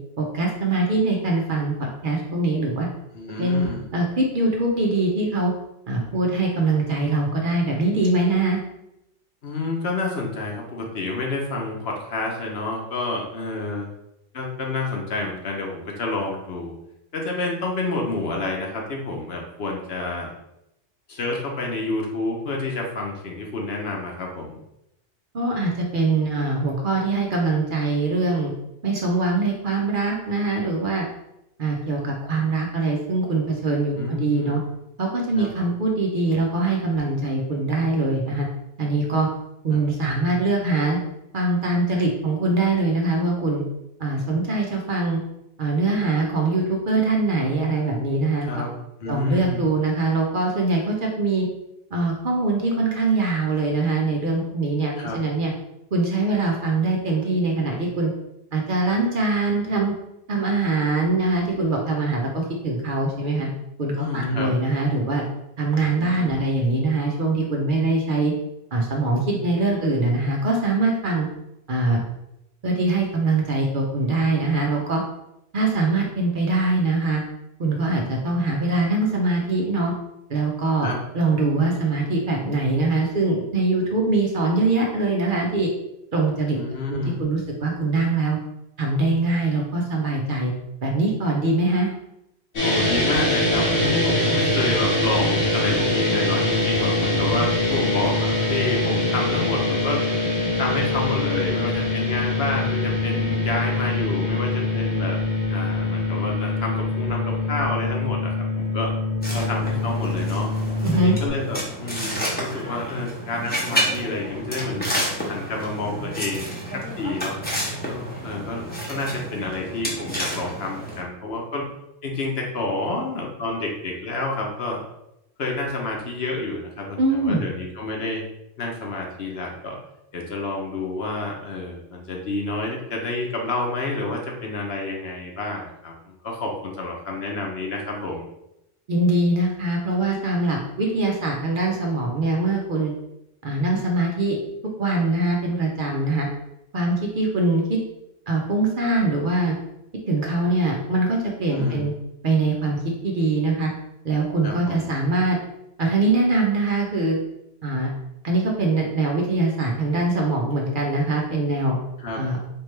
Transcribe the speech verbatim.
โฟกัสสมาธิในการฟังพอดแคสต์พวกนี้หรือว่าเป็นอืมเอ่อคลิปยูทูบดีๆที่เขาอ่าพูดให้กำลังใจเราก็ได้แบบนี้ดีไหมนะคะอืมก็น่าสนใจครับปกติไม่ได้ฟังพอดแคสต์เลยเนาะก็เออก็ก็น่าสนใจเหมือนกันเดี๋ยวผมก็จะลองดูก็จะเป็นต้องเป็นหมวดหมู่อะไรนะครับที่ผมแบบควรจะเซิร์ชเข้าไปในยูทูบเพื่อที่จะฟังสิ่งที่คุณแนะนำอะครับผมก็อาจจะเป็นอ่าหัวข้อที่ให้กำลังใจเรื่องไม่สมหวังในความรักนะคะหรือว่าอ่าเกี่ยวกับความรักอะไรซึ่งคุณเผชิญอยู่อืพอดีมเนาะเขาก็จะครับมีคำพูดดีๆแล้วก็ให้กำลังใจคุณได้เลยนะคะอันนี้ก็คุณครับสามารถเลือกหาฟังตามจริตของคุณได้เลยนะคะว่าคุณอ่าสนใจจะฟังอ่าเนื้อหาของยูทูบเบอร์ท่านไหนอะไรแบบนี้นะคะก็ครับอืลองเลือกดูมนะคะแล้วก็ส่วนใหญ่ก็จะมี อ่าข้อมูลที่ค่อนข้างยาวเลยนะคะในเรื่องพวกนี้เนี่ยเพราะครับฉะนั้นเนี่ยคุณใช้เวลาฟังได้เต็มที่ในขณะที่คุณอาจจะล้างจานทำทำอาหารนะคะที่คุณบอกทำอาหารแล้วก็คิดถึงเขาใช่ไหมคะคุณก็อืมฟังครับเลยนะคะหรือว่าทำงานบ้านอะไรอย่างงี้นะคะช่วงที่คุณไม่ได้ใช้อ่าสมองคิดในเรื่องอื่นอะนะคะก็สามารถฟังอ่าเพื่อที่ให้กำลังใจตัวคุณได้นะคะแล้วก็ถ้าสามารถเป็นไปได้นะคะคุณก็อาจจะต้องหาเวลานั่งสมาธิเนาะ แล้วก็ครับลองดูว่าสมาธิแบบไหนนะคะซึ่งในยูทูบมีสอนเยอะแยะเลยนะคะที่ตรงจริตอืกับคุณม ที่คุณรู้สึกว่าคุณนั่งแล้วทำได้ง่ายแล้วก็สบายใจแบบนี้ก่อนดีไหมคะโอ้ดีมากเลยครับผมไม่เคยแบบลองอะไรพวกนี้เลยเนาะจริงๆแบบเหมือนกับว่าที่ผมบอกอะที่ผมทำทั้งหมดผมก็ทำให้เขาหมดเลยไม่ว่าจะเป็นงานบ้านไม่ว่าจะเป็นย้ายมาอยู่ไม่ว่าจะเป็นแบบอ่าเหมือนกับว่าจะทำกับข้งทำกับข้าวอะไรทั้งหมดอะครับผมก็ก็ทำให้เขาหมดเลยเนาะอือฮึทีนี้ก็เลยแบบอืมรู้สึกว่าเออการนั่งสมาธิอะไรอย่างงี้จะได้เหมือนหันกลับมามองตัวเองสักทีเนาะ เออก็ก็น่าจะเป็นอะไรที่ผมอยากลองทำเหมือนกันเพราะว่าก็จริงๆแต่ก่อนแบบตอนเด็กๆแล้วครับก็เคยนั่งสมาธิเยอะอยู่นะครับอืแต่ว่ามเดี๋ยวนี้ก็ไม่ได้นั่งสมาธิแล้วก็เดี๋ยวจะลองดูว่าเอ่อมันจะดีน้อยจะดีกับเราไหมหรือว่าจะเป็นอะไรยังไงบ้างอะครับก็ขอบคุณสำหรับคำแนะนำนี้นะครับผมยินดีนะคะเพราะว่าตามหลักวิทยาศาสตร์ทางด้านสมองเนี่ยเมื่อคุณอ่านั่งสมาธิทุกวันนะคะเป็นประจำนะคะความคิดที่คุณคิดอ่าฟุ้งซ่านหรือว่าคิดถึงเขาเนี่ยมันก็จะเปลี่ยนอืมเป็นไปในความคิดที่ดีนะคะแล้วคุณก็จะครับผมสามารถอ่าทางนี้แนะนำนะคะคืออ่าอันนี้ก็เป็นนแนววิทยาศาสตร์ทางด้านสมองเหมือนกันนะคะเป็นแนว ครับ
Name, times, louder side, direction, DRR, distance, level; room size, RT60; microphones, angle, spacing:
voice 1, 0.2-1.7 2.0-2.9 3.4-3.6 3.9-5.5 5.9-8.6 25.3-28.5 28.8-31.1 31.6-34.6 35.0-38.5 38.8-39.3 39.6-41.0 41.3-43.6 44.0-45.2 45.6-48.6 49.1-51.5 51.9-55.5 55.9-58.1 58.5-59.9 60.3-63.5 63.8-65.2 65.6-68.3 68.7-71.3 71.7-72.0 72.6-75.0 75.5-77.2 77.6-79.9 80.3-80.9 81.1-85.7 86.1-86.6 86.9-88.4 88.8-90.5 90.8-91.9 110.8-111.2 127.0-127.4 138.9-142.9 143.4-144.4 144.8-146.3 146.7-147.8 148.3-149.5 150.1-151.9 152.2-152.8 153.0-153.7 154.0-155.4 155.8-157.2 157.6-157.9 158.2-161.8 162.2-162.4, right 2 dB, 50° right, -1 dB, 0.8 m, -22 dB
voice 2, 3.1-3.8 9.4-13.9 14.3-16.7 17.1-20.3 21.1-24.6 34.0-34.6 35.4-35.5 39.7-39.8 48.4-48.7 49.0-49.6 55.0-55.2 64.0-64.5 65.8-66.3 80.8-81.0 86.5-87.2 92.6-100.0 100.6-105.2 105.5-108.9 109.3-110.5 110.9-117.4 117.8-121.7 122.0-124.8 125.4-128.2 128.6-129.8 130.1-138.2 151.5-151.9 154.4-154.9 162.0-162.2, left 2 dB, 60° left, 0 dB, 1.0 m, -29 dB
sound 1, 92.6-111.3, left 2 dB, 85° left, 1.6 m, -23 dB
sound 2, 109.2-121.0, right 1 dB, 10° left, 0.9 m, -30 dB
4.3 x 3.1 x 3.2 m, 0.84 s
omnidirectional pair, 1.2 m